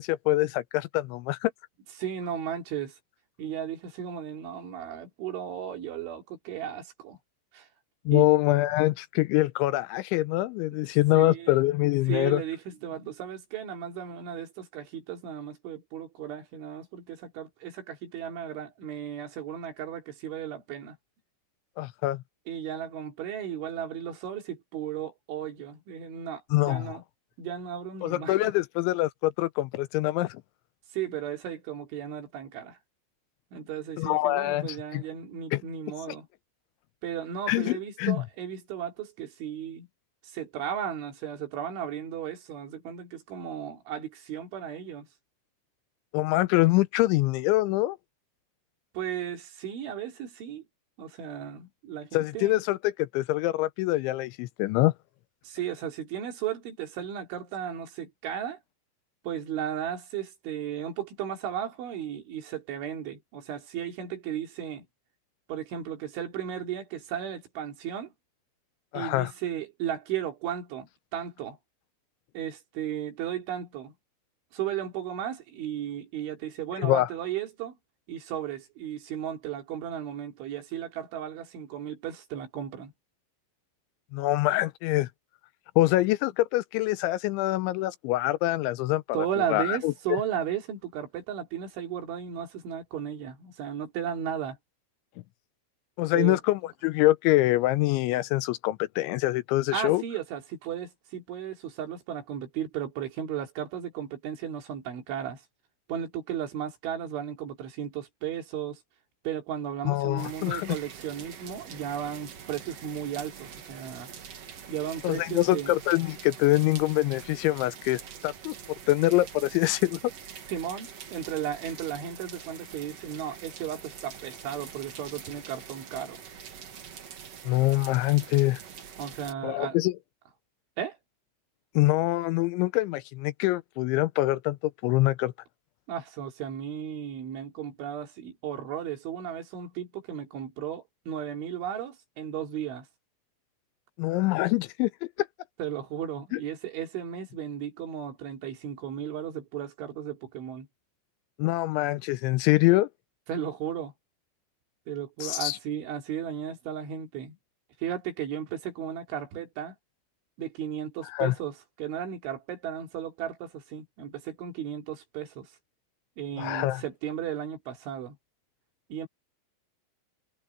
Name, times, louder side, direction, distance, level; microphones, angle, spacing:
voice 1, 0.0-1.5 8.1-12.4 21.8-22.2 26.5-27.0 28.0-30.4 34.0-35.0 35.5-35.6 37.5-38.2 46.1-48.0 52.1-54.9 68.9-69.3 76.8-77.1 84.1-85.1 85.8-89.9 96.0-100.0 109.9-110.8 115.0-118.5 118.9-120.0 127.5-128.6 129.4-130.0 131.8-134.6 134.8-135.3 144.0-145.3 146.3-146.4 151.4-152.9 155.2-155.6 161.1-161.3 166.4-166.8, left 17 dB, 80° left, 3.0 m, -25 dB
voice 2, 2.0-3.0 3.4-7.2 7.5-7.7 8.1-8.3 11.2-11.5 12.1-21.0 22.5-27.0 27.4-28.5 30.9-32.8 33.5-36.3 37.0-39.9 40.2-45.1 49.0-50.6 51.0-52.6 55.4-58.6 59.2-64.9 65.5-68.1 69.0-71.6 72.4-73.9 74.5-77.8 78.1-82.9 89.1-94.6 96.1-96.4 99.7-105.4 105.9-108.8 109.3-114.1 114.7-115.7 120.5-126.2 129.0-129.8 130.8-131.0 135.9-142.9 145.6-150.7 153.3-153.9 154.9-157.4 157.8-159.8 160.4-165.5 166.2-168.2 168.9-169.1, right 9 dB, 75° right, 5.4 m, -35 dB
sound 1, 110.2-129.3, right 7 dB, 60° right, 1.7 m, -45 dB
omnidirectional pair, 5.5 m